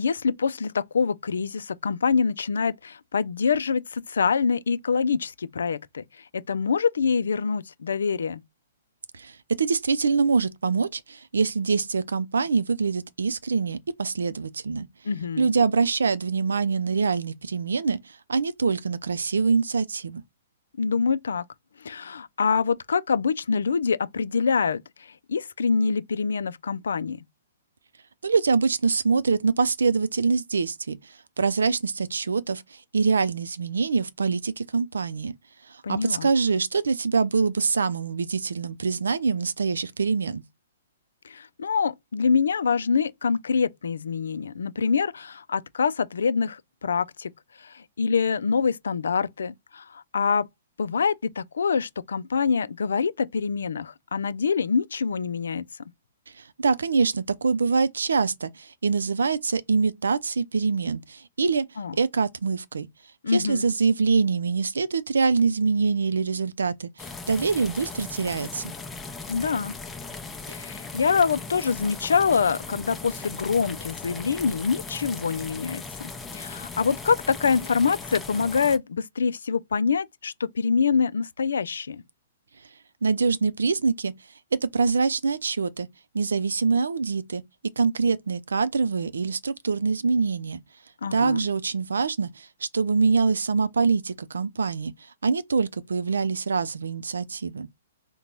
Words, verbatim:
Если после такого кризиса компания начинает поддерживать социальные и экологические проекты, это может ей вернуть доверие? Это действительно может помочь, если действия компании выглядят искренне и последовательно. Мгм. Люди обращают внимание на реальные перемены, а не только на красивые инициативы. Думаю, так. А вот как обычно люди определяют, искренние ли перемены в компании? Но люди обычно смотрят на последовательность действий, прозрачность отчетов и реальные изменения в политике компании. А Поняла. подскажи, что для тебя было бы самым убедительным признанием настоящих перемен? Ну, для меня важны конкретные изменения. Например, отказ от вредных практик или новые стандарты. А бывает ли такое, что компания говорит о переменах, а на деле ничего не меняется? Да, конечно, такое бывает часто и называется имитацией перемен или О, экоотмывкой. Если мгм. за заявлениями не следуют реальные изменения или результаты, доверие быстро теряется. Да. Я вот тоже замечала, когда после громких заявлений ничего не меняется. А вот как такая информация помогает быстрее всего понять, что перемены настоящие? Надежные признаки– это прозрачные отчеты, независимые аудиты и конкретные кадровые или структурные изменения. Ага. Также очень важно, чтобы менялась сама политика компании, а не только появлялись разовые инициативы.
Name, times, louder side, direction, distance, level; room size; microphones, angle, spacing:
voice 1, 0.0-8.4 15.0-15.5 20.8-21.4 21.8-27.2 35.8-36.3 41.2-47.3 47.6-50.5 50.8-55.7 61.8-62.0 63.2-63.6 69.3-69.7 70.5-82.0 91.0-91.4, left 5 dB, 80° left, 0.4 m, -25 dB
voice 2, 9.2-14.9 15.4-20.2 28.2-31.0 31.4-32.6 32.9-35.3 35.7-40.4 56.4-61.7 61.9-62.9 63.3-68.7 83.0-84.1 84.6-85.9 86.1-87.4 87.8-90.6 91.1-94.9 95.2-97.7, right 4 dB, 85° right, 0.5 m, -24 dB
sound 1, 67.0-78.8, left 4 dB, 10° left, 0.6 m, -38 dB
3.8 x 2.2 x 3.0 m
hypercardioid pair, 135°, 0 cm